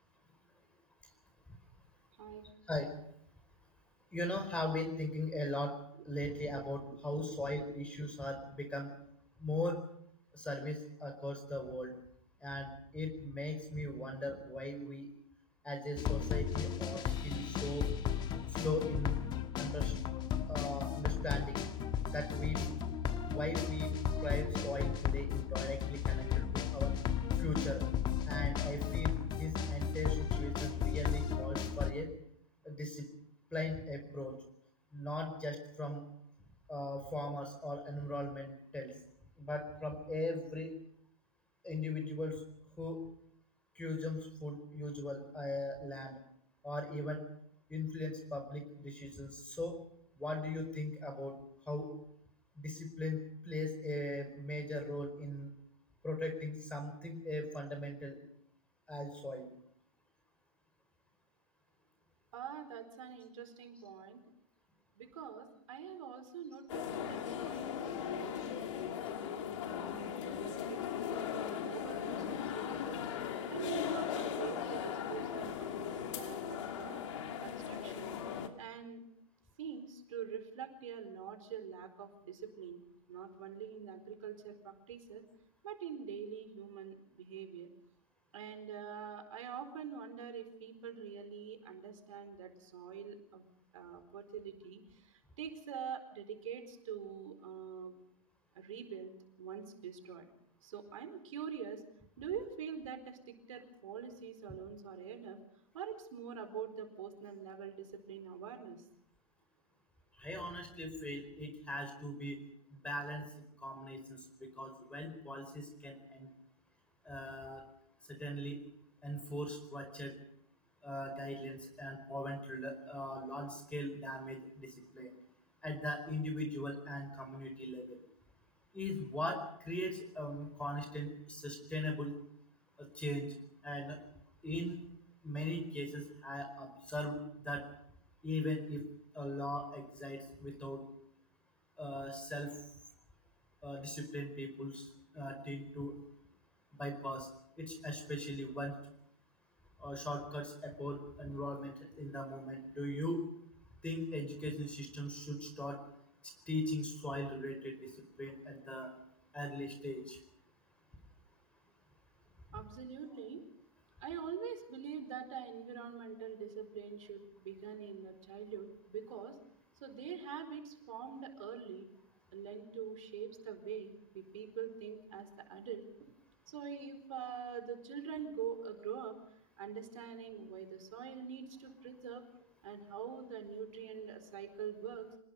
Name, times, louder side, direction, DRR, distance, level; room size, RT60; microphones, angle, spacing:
voice 1, 4.1-5.7 6.1-8.9 9.4-9.8 10.3-11.9 12.4-15.1 15.6-17.8 18.5-19.2 19.6-19.9 20.5-21.6 22.1-22.7 23.3-23.9 24.2-26.9 27.4-27.8 28.3-32.1 32.6-33.0 33.5-34.3 34.9-36.0 36.7-38.9 39.4-40.7 41.6-42.4 42.8-43.0 43.8-46.1 46.6-47.2 47.7-49.8 50.2-51.3 51.7-51.9 52.6-55.5 56.0-58.2 58.9-59.5 110.2-112.4 112.8-113.2 113.6-116.3 117.0-117.6 118.2-118.6 119.0-120.1 120.8-124.7 124.9-125.1 125.6-128.0 128.7-132.1 132.8-133.3 133.6-134.0 134.4-134.8 135.2-137.2 137.4-137.6 138.2-138.8 139.1-140.8 141.8-142.5 143.6-144.9 145.1-145.9 146.7-147.3 147.6-148.7 149.8-153.3 153.8-155.8 156.5-157.9 158.2-158.9 159.3-160.2, left 1 dB, 5° left, 7 dB, 4.7 m, -39 dB
sound 1, 16.0-31.9, left 8 dB, 25° left, 1.5 m, -35 dB
voice 2, 62.3-64.2 64.9-70.8 71.1-73.0 73.5-77.0 77.4-78.2 78.6-79.0 79.6-85.2 85.6-87.7 88.3-93.4 93.7-98.0 98.5-100.2 100.6-101.8 102.2-105.4 105.7-108.8 162.5-163.4 164.0-169.3 169.8-171.9 172.3-176.1 176.5-179.2 179.6-182.2 182.6-185.1, right 7 dB, 65° right, 7 dB, 4.5 m, -45 dB
sound 2, 66.7-78.5, left 9 dB, 55° left, 2.8 m, -38 dB
26.5 x 19.5 x 5.4 m, 0.69 s
hypercardioid pair, 125°, 19 cm